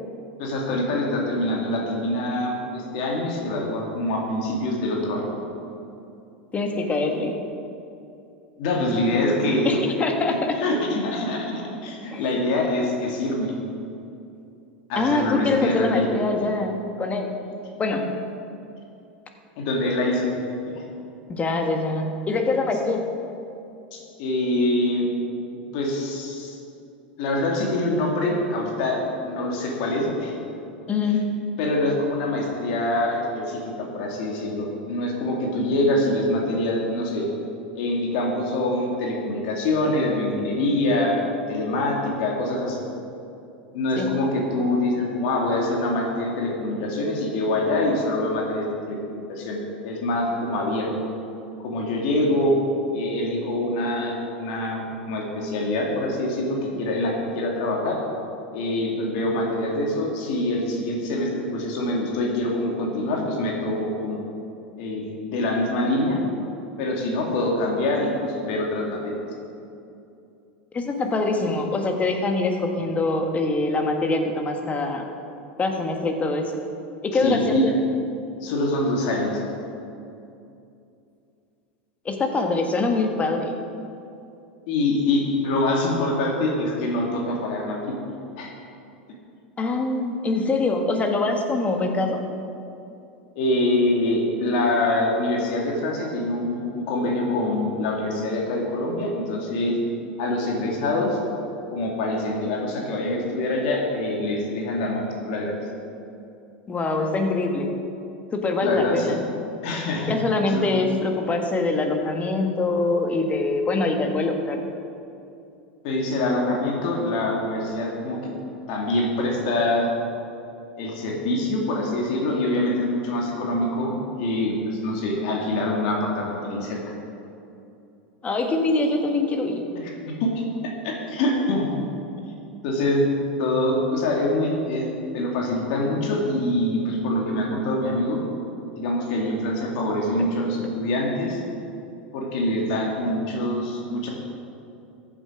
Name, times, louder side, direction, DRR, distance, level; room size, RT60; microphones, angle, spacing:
voice 1, 0.4-5.3 8.6-9.8 10.6-13.6 14.9-16.1 19.6-20.3 20.7-20.8 23.9-25.0 25.7-26.6 27.2-30.4 31.6-37.3 37.7-41.2 41.5-42.8 43.7-50.9 51.6-52.5 52.9-54.8 55.1-58.0 58.5-64.2 64.8-65.0 65.3-66.2 66.8-69.2 77.1-77.6 78.4-79.4 84.7-88.5 93.4-99.8 100.2-101.2 101.7-105.5 108.6-109.1 109.6-110.1 110.5-110.6 115.8-118.3 118.7-119.9 120.8-123.9 124.2-126.8 130.2-130.3 130.6-131.7 132.6-133.1 133.4-134.9 135.1-138.2 138.8-141.4 142.1-144.1, left 1 dB, 60° left, -1 dB, 2.4 m, -25 dB
voice 2, 6.5-7.3 9.6-10.6 12.1-12.3 14.9-17.3 17.8-18.1 21.3-23.0 30.9-31.2 44.0-44.1 70.7-75.1 75.6-76.6 77.0-77.6 82.0-83.5 89.6-92.2 106.7-107.7 108.3-109.2 110.1-114.6 128.2-129.7 140.2-140.3 140.6-140.7, left 3 dB, 25° left, 4 dB, 1.6 m, -24 dB
14.5 x 7.4 x 5.0 m, 2.7 s
hypercardioid pair, 95°, 6 cm